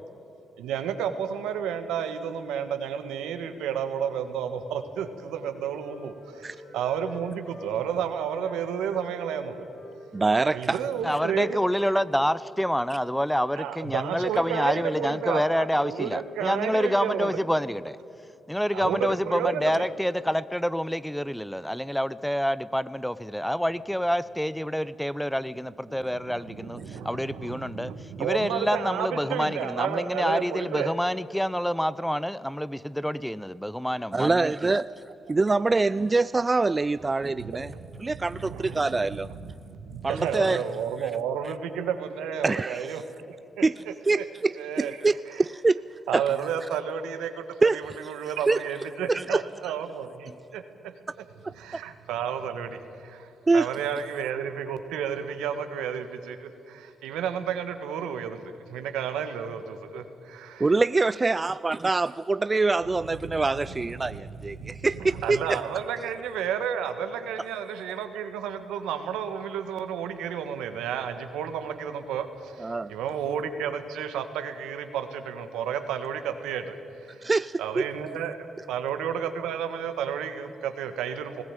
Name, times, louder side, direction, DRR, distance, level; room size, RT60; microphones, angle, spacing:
voice 1, 0.6-9.6 10.5-11.6 13.6-17.4 18.7-19.9 25.9-30.9 37.4-43.0 43.3-44.2 44.6-45.0 46.1-50.9 51.5-60.7 62.9-63.5 63.9-76.8 77.0-77.2 77.6-81.4, right 8 dB, 90° right, 9 dB, 1.4 m, -32 dB
Wind instrument woodwind instrument, 4.5-7.7 8.2-11.3, equal, 85° left, 5.8 m, -48 dB
voice 2, 10.1-10.8 12.9-13.0 26.8-27.0 34.1-34.9 35.3-37.7 38.0-39.3 40.0-40.6 42.4-42.9 43.6-45.8 46.1-46.2 47.6-47.8 48.5-48.6 49.1-49.4 53.5-53.7 60.6-65.6 72.6-72.9 77.2-77.8, right 3 dB, 30° right, 16 dB, 0.4 m, -24 dB
voice 3, 11.1-16.2 16.4-17.8 18.5-26.8 27.1-27.9 28.3-28.8 29.2-29.5 29.8-29.9 30.2-34.3, equal, 5° left, 17 dB, 0.7 m, -27 dB
20.0 x 16.5 x 9.1 m, 2.9 s
supercardioid pair, 55°, 0 cm